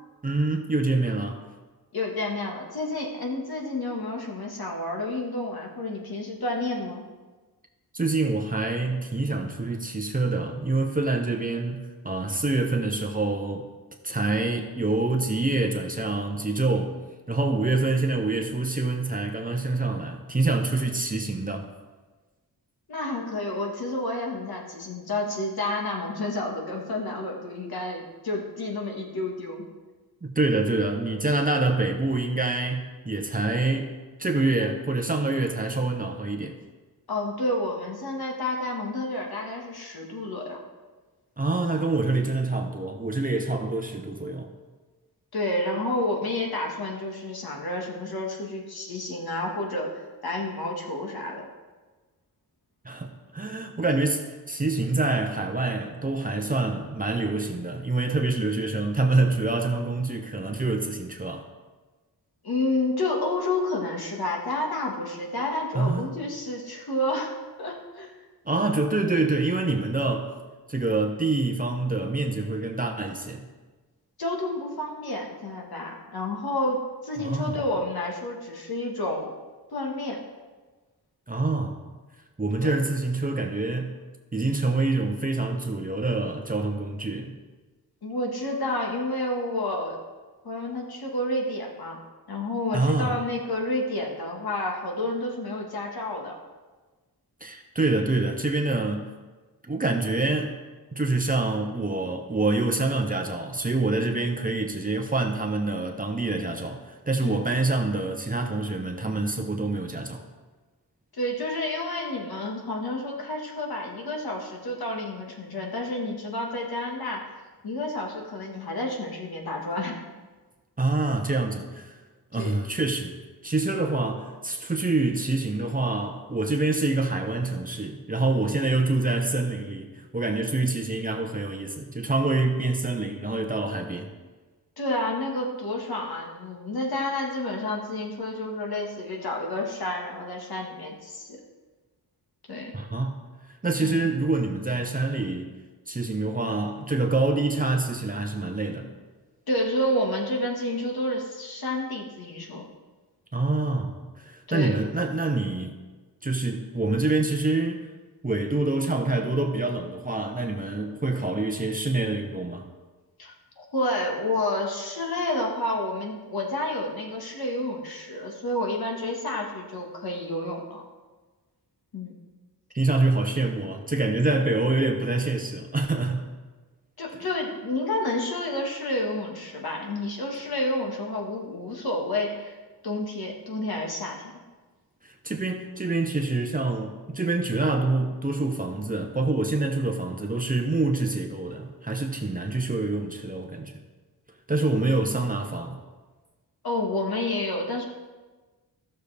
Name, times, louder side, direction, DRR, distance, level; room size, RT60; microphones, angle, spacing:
voice 1, 0.2-1.4 7.9-13.7 14.0-16.9 17.3-21.7 30.2-33.9 34.2-36.6 41.4-44.5 52.8-61.4 65.7-66.1 68.4-70.3 70.7-73.4 77.2-77.6 81.3-81.8 82.4-84.0 84.3-87.4 92.7-93.2 97.4-99.1 99.7-100.6 100.9-110.2 120.8-122.0 122.3-123.2 123.4-134.1 142.7-143.2 143.5-145.5 145.9-148.9 153.3-155.8 156.2-157.9 158.2-162.7 172.7-176.3 185.0-193.7 194.5-195.8, right 2 dB, 20° right, 3 dB, 0.8 m, -26 dB
voice 2, 1.9-7.0 22.9-29.7 37.1-40.6 45.3-51.5 62.4-67.3 67.6-68.2 74.2-79.3 79.7-80.2 82.6-82.8 88.0-90.0 90.4-92.0 92.3-96.3 107.2-107.4 111.2-120.0 122.3-122.5 134.8-141.4 142.5-142.7 143.8-144.1 149.5-152.7 154.5-154.8 163.2-170.8 171.9-172.2 177.0-182.5 182.8-184.3 196.6-197.8, left 1 dB, 65° left, 0 dB, 1.6 m, -30 dB
15.0 x 6.6 x 3.4 m, 1.3 s
wide cardioid pair, 150°, 40 cm